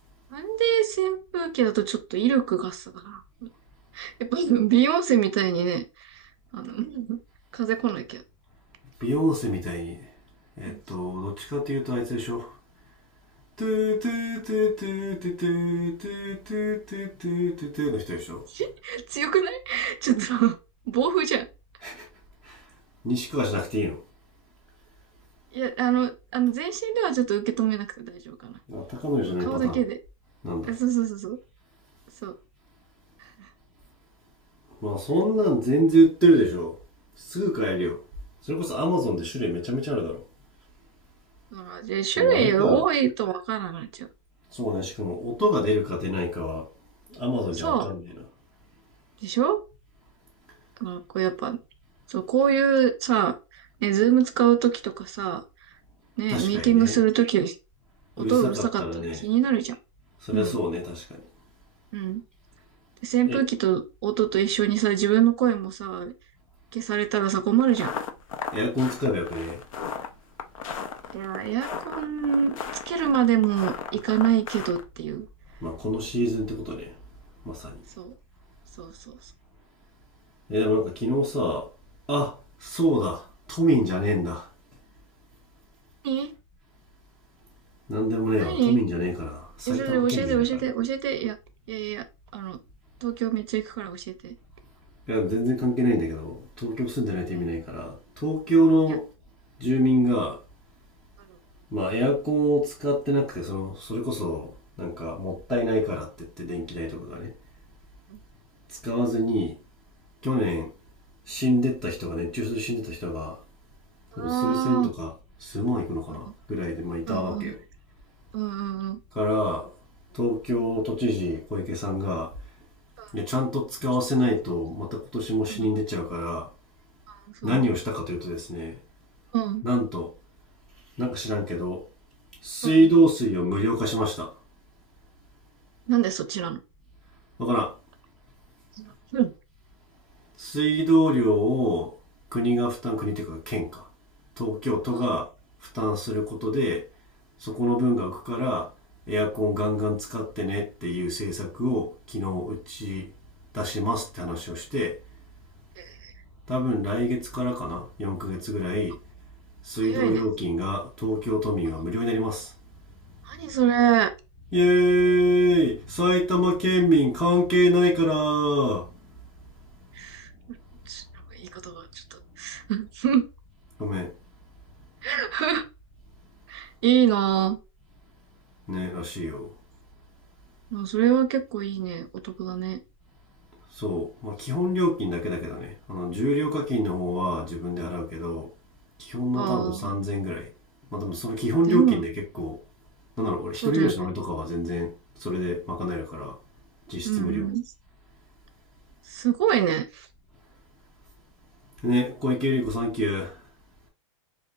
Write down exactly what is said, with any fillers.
なんで扇風機だとちょっと威力がさ、やっぱビヨンセみたいにね、あの、風来なきゃ。ビヨンセみたいに、えっとどっちかっていうとあいつでしょ。トゥトゥトゥトゥトゥトゥトゥトゥトゥトゥトゥトゥの人でしょ。強くない？ちょっと暴風じゃん。西川じゃなくていいの？いや、あの、あの全身ではちょっと受け止めなくて大丈夫かな。あ、高野じゃないパターン。顔だけで。なんだ。そうそうそうそうそう。まあそんなん全然売ってるでしょ。すぐ買えるよ。それこそアマゾンで種類めちゃめちゃあるだろ。あ、じゃあ種類多いと分からなくなっちゃう。そうね、しかも音が出るか出ないかはアマゾンじゃ分かんねえな。でしょ？あ、これやっぱ、そう、こういうさ、ね、ズーム使うときとかさ、ね、ミーティングするとき、音うるさかったら気になるじゃん。そりゃそうね、確かに。うん。で扇風機と音と一緒にさ、自分の声もさ、消されたらさ、困るじゃん。エアコン使えばよくね。いや、エアコンつけるまでもいかないけどっていう。まあ、このシーズンってことね。まさに。そう。そうそうそう。え、でもなんか昨日さ、あ、そうだ、都民じゃねえんだ。え？なんでもねえわ、都民じゃねえから。教えて、教えて、教えて、教えて、いや、いやいや、あの、東京めっちゃ行くから教えて。いや、全然関係ないんだけど、東京住んでないと意味ないから、東京の住民が、まあエアコンを使ってなくて、その、それこそ、なんかもったいないからって言って電気代とかがね、使わずに、去年死んでった人が、熱中症で死んでた人が、数千とか数万いくのかなぐらいで、まあ、いたわけよ。うんうんうん、から東京都知事小池さんがいやちゃんと使わせないとまた今年も死人出ちゃうから何をしたかというとですね、うん、なんとなんか知らんけど水道水を無料化しました。なんでそっちなの？わからん、うん、水道料を国が負担、国っていうか県か東京都が負担することでそこの分が浮くからエアコンガンガン使ってねっていう政策を昨日打ち出しますって話をして、多分来月からかなよんかげつぐらい水道料金が東京都民は無料になります。何それ？イエーイ、埼玉県民関係ないから。言い方がちょっとごめんいいなぁ。ね、らしいよ。それは結構いいね。お得だね。そう。まあ、基本料金だけだけどね。あの、重量課金の方は自分で払うけど、基本の多分さんぜんえんぐらい。まあでもその基本料金で結構、なんだろう、俺一人暮らしの俺とかは全然それで賄えるから、実質無料。うん、すごいね。ね、小池百合子サンキュー。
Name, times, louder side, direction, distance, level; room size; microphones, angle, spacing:
voice 1, 0.3-3.5 3.9-5.8 6.5-7.2 7.5-8.2 10.7-10.8 18.5-20.6 20.9-21.5 25.5-28.6 29.4-30.0 30.7-31.4 32.2-32.3 41.5-44.1 47.6-47.8 49.2-49.6 50.8-51.6 52.1-53.3 53.8-55.4 56.2-57.5 58.2-59.8 60.3-60.6 61.9-62.2 63.0-66.1 66.7-67.9 71.1-72.6 72.9-75.3 78.0-78.1 78.8-79.2 86.0-86.3 88.4-88.8 89.7-91.4 91.7-92.0 92.3-92.6 93.0-94.3 97.3-97.4 108.1-108.2 114.1-114.9 117.1-117.5 118.3-119.0 123.0-123.1 125.5-125.7 127.4-127.6 129.3-129.6 132.6-132.9 135.9-136.6 138.8-139.3 155.8-155.9 159.8-160.2 163.3-164.1 170.0-170.3 170.9-171.0 171.3-173.3 175.0-175.6 176.5-177.6 180.7-182.8 189.3-189.9 191.7-192.0 193.6-194.0 197.0-197.6 199.1-199.9, right 10 dB, 50° right, 0.6 m, -25 dB
voice 2, 9.0-10.1 10.6-12.5 13.6-18.5 21.8-22.1 22.4-22.6 23.0-24.0 28.7-29.8 30.4-30.8 34.8-36.8 37.2-38.0 38.4-40.2 42.2-42.8 44.5-46.7 47.1-48.1 56.3-57.0 58.2-59.2 60.2-61.2 63.3-63.4 68.5-69.6 75.6-76.9 77.4-77.8 80.5-81.7 82.1-84.5 87.9-90.7 95.1-99.1 99.6-100.4 101.7-107.3 108.7-109.6 110.2-110.7 111.3-113.4 114.2-115.1 115.4-117.6 119.1-119.7 120.1-122.3 123.1-126.5 127.4-128.8 129.6-130.1 131.0-131.8 132.4-134.3 137.4-137.7 140.4-141.9 142.3-143.9 144.4-145.3 145.7-146.8 147.4-148.7 149.1-153.1 153.5-155.0 156.5-159.0 159.6-162.5 164.5-169.0 173.8-174.1 178.7-179.5 183.7-188.5 189.0-190.5 190.9-192.1 192.4-192.6 193.2-194.9 195.2-196.4 196.9-197.5 201.8-203.4, equal, 5° left, 0.6 m, -26 dB
sound 1, 67.6-74.8, left 7 dB, 80° left, 0.6 m, -35 dB
4.7 x 2.5 x 2.5 m
supercardioid pair, 170°, 17 cm